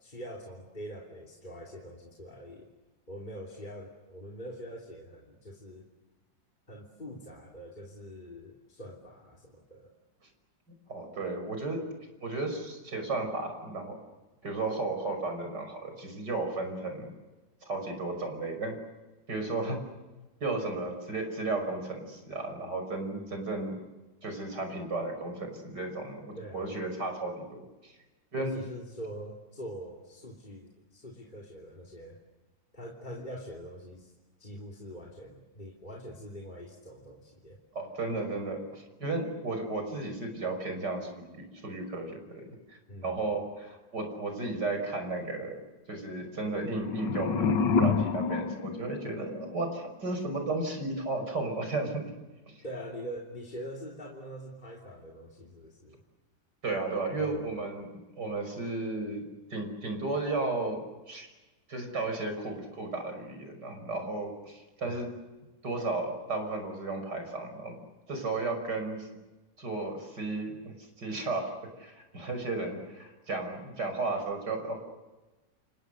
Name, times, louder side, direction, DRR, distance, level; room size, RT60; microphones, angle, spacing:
voice 1, 0.0-2.7 3.1-5.8 6.7-9.9 23.1-23.4 26.4-26.7 28.3-32.2 32.7-34.1 34.4-37.6 42.9-43.3 52.6-56.0 57.2-57.6 64.8-65.1, equal, 25° left, 2 dB, 3.4 m, -44 dB
voice 2, 10.9-11.9 12.2-14.0 14.4-17.1 17.7-18.8 19.3-19.8 20.4-23.8 24.2-27.9 28.3-28.5 37.7-42.8 43.0-45.6 45.9-52.1 52.5-52.6 56.6-57.9 58.2-61.3 61.7-65.1 65.6-67.8 68.1-69.1 69.6-74.8, right 2 dB, 60° right, 5 dB, 6.3 m, -34 dB
sound 1, 46.5-49.6, left 5 dB, 70° left, 1.8 m, -29 dB
29.5 x 28.5 x 6.7 m, 1.1 s
omnidirectional pair, 2.0 m